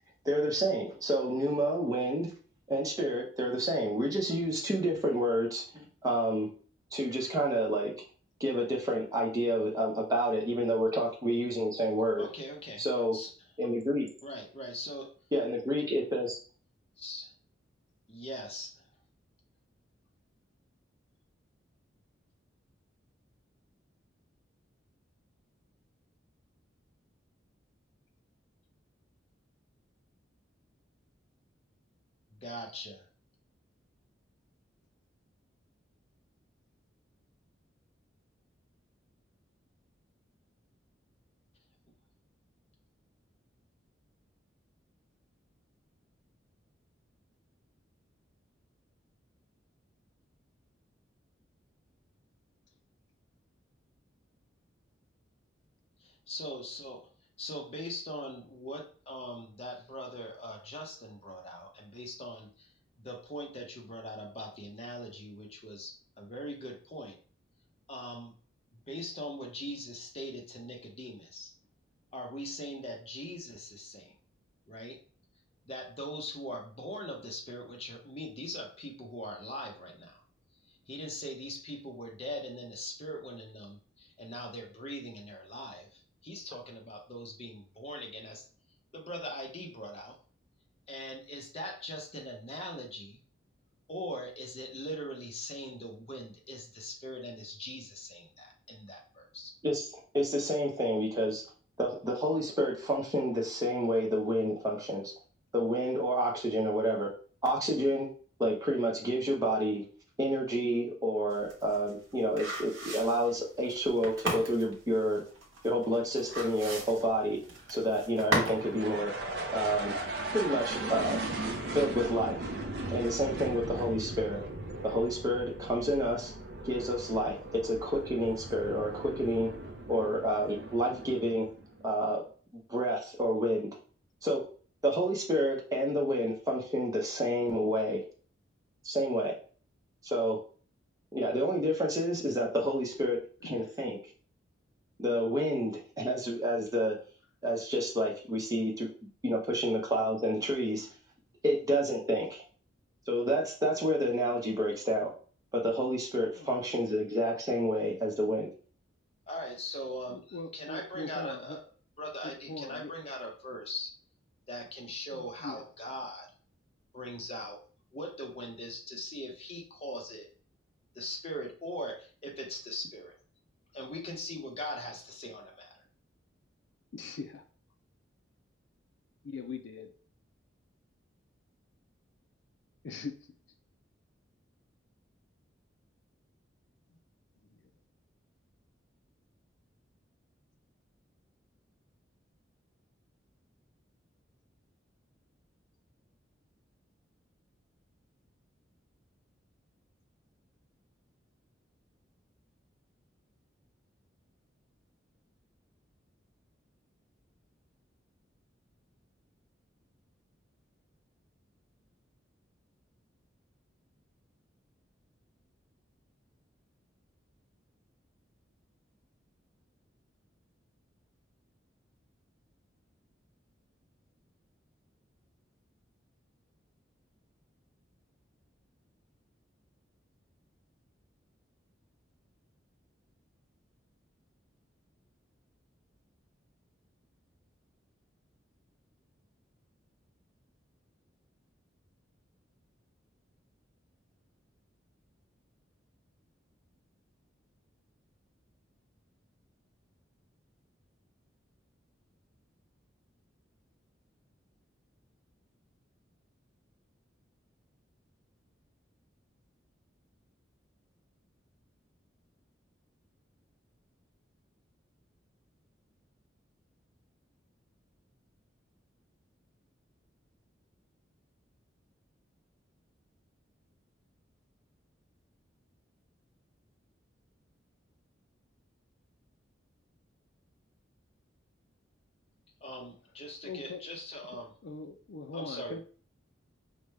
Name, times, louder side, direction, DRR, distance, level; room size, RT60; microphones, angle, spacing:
voice 1, 0.2-2.3 2.7-6.5 6.9-7.9 8.4-12.2 12.8-13.2 13.6-14.1 15.3-16.4 99.6-101.4 101.8-105.1 105.5-107.1 107.4-108.1 108.4-109.8 110.2-115.2 115.6-117.4 117.7-119.1 119.5-119.9 120.3-121.2 121.7-122.4 122.9-124.4 124.8-126.3 126.6-127.4 127.6-129.5 129.9-131.5 131.8-132.2 132.7-133.7 134.2-134.4 134.8-138.0 138.8-139.3 140.0-140.4 141.1-144.0 145.0-147.0 147.4-148.9 149.2-150.9 151.4-152.4 153.1-155.1 155.5-158.5, equal, 20° right, -2 dB, 0.7 m, -29 dB
voice 2, 12.2-12.9 13.1-13.3 14.2-15.1 17.0-17.3 18.1-18.9 32.3-33.1 56.0-57.1 57.4-62.7 63.0-67.2 67.9-68.3 68.7-71.5 72.1-74.1 74.7-75.0 75.7-80.2 80.7-88.5 88.9-90.2 90.9-93.2 93.9-99.5 159.3-161.6 162.0-163.9 164.5-166.3 166.9-167.6 167.9-170.3 170.9-173.2 173.7-175.8 282.6-284.5 285.3-285.8, equal, 30° left, 1 dB, 0.7 m, -41 dB
sound 1, 111.3-118.7 119.0-119.1, right 1 dB, 85° right, 1.0 m, -36 dB
sound 2, 115.9-131.9, right 2 dB, 55° right, 0.5 m, -39 dB
voice 3, 160.1-161.6 162.5-162.9 165.1-165.6 176.9-177.4 179.2-179.9 182.8-183.1 283.4-283.8 284.6-285.8, left 4 dB, 65° left, 6 dB, 0.4 m, -41 dB
4.9 x 2.2 x 3.2 m, 0.41 s
head